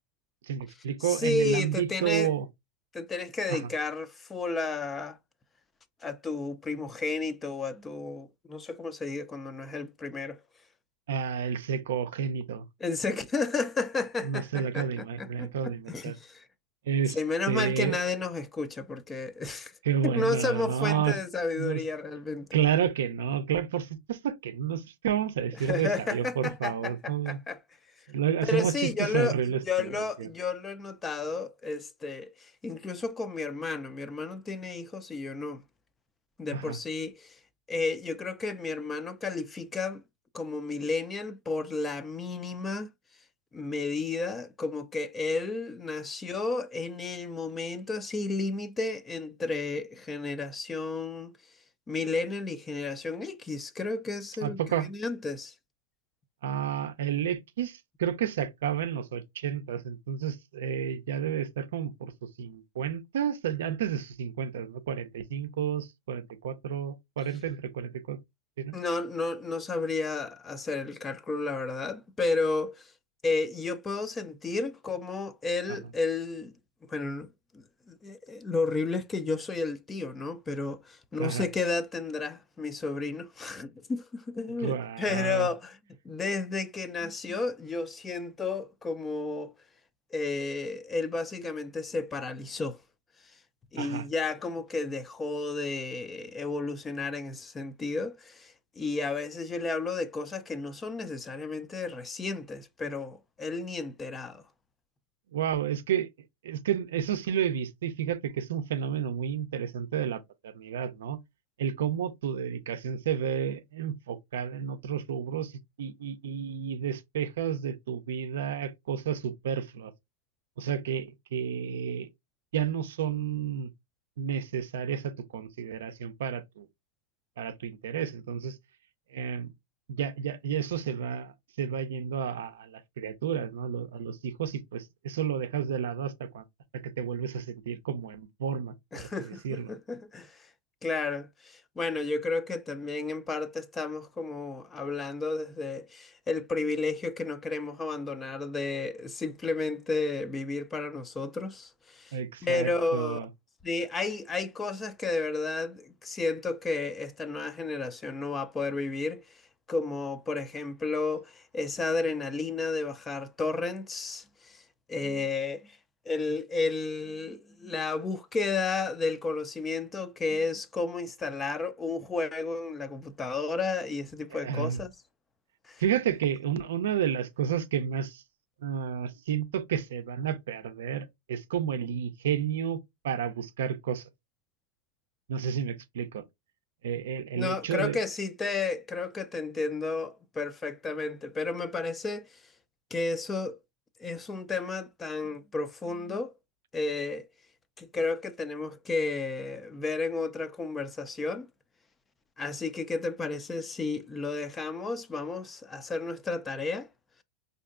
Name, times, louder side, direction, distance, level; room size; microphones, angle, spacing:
voice 1, 0.5-2.5 3.5-3.7 11.1-12.6 14.2-16.1 16.9-17.2 17.5-18.0 19.8-21.2 21.6-21.8 22.5-27.4 28.1-30.3 36.5-36.8 54.4-54.9 56.4-62.1 62.4-68.2 68.6-68.7 75.7-75.8 81.2-81.5 84.6-85.5 93.8-94.1 105.3-106.1 106.4-111.2 111.6-115.5 115.8-119.9 120.6-122.1 122.5-123.7 124.2-126.7 127.4-128.6 129.1-129.5 129.9-131.3 131.6-136.4 136.8-139.7 152.1-153.3 174.3-174.8 175.8-178.2 178.6-182.8 183.0-184.0 185.3-186.2 186.8-188.0, right 8 dB, 85° right, 0.4 m, -31 dB
voice 2, 1.0-2.3 2.9-5.2 6.0-10.4 12.8-16.5 17.1-19.7 20.0-22.5 25.6-27.6 28.4-29.4 29.7-35.6 36.4-37.4 37.7-40.0 40.3-42.9 43.5-51.3 51.9-55.5 68.7-72.9 73.2-76.6 76.9-77.3 77.5-85.8 86.0-89.5 90.1-92.8 93.7-104.4 138.9-140.4 140.8-152.2 152.4-153.3 153.6-159.3 159.7-164.6 164.9-165.8 166.1-174.9 175.7-175.8 187.4-192.3 192.9-193.6 194.0-196.3 196.7-197.3 197.8-201.5 202.4-206.9, left 3 dB, 15° left, 0.4 m, -32 dB
4.3 x 2.6 x 2.4 m
supercardioid pair, 130°, 0 cm